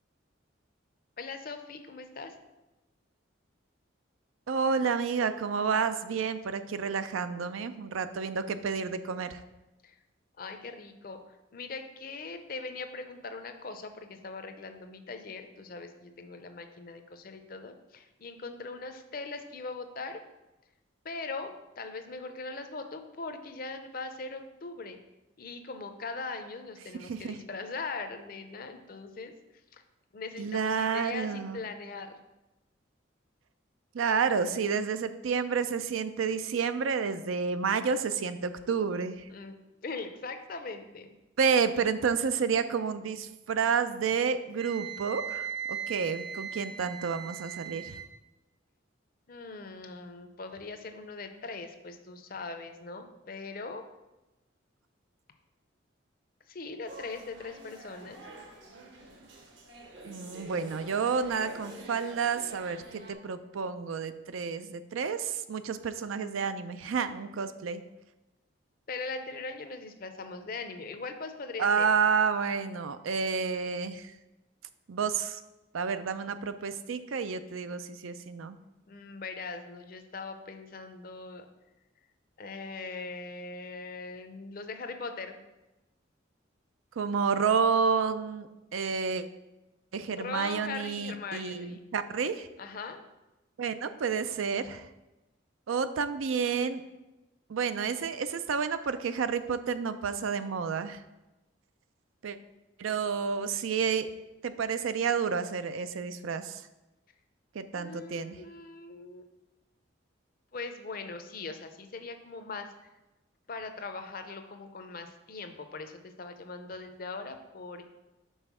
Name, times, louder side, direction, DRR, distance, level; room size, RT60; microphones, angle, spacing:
voice 1, 1.2-2.4 9.8-10.0 10.4-20.2 21.0-25.0 25.4-29.3 29.7-29.8 30.1-32.2 39.3-39.5 39.8-41.1 49.3-53.9 56.5-58.2 68.9-71.9 78.9-81.5 82.4-85.4 90.1-91.8 92.6-93.0 107.7-109.3 110.5-112.7 113.5-117.9, left 3 dB, 45° left, 7 dB, 0.6 m, -40 dB
voice 2, 4.5-9.4 27.0-27.4 30.4-31.6 33.9-39.3 41.4-48.0 60.1-67.8 71.6-74.1 74.9-75.4 75.7-78.6 87.0-89.2 89.9-92.5 93.6-94.9 95.7-96.8 97.5-101.0 102.2-102.4 102.8-104.1 104.4-106.6 107.5-108.4, right 6 dB, 90° right, 11 dB, 0.4 m, -30 dB
Wind instrument woodwind instrument, 44.6-48.1, right 8 dB, 25° right, 0.6 m, -39 dB
sound 1, 56.8-63.1, right 1 dB, 70° right, 1.1 m, -47 dB
5.5 x 4.3 x 6.0 m, 1.0 s
head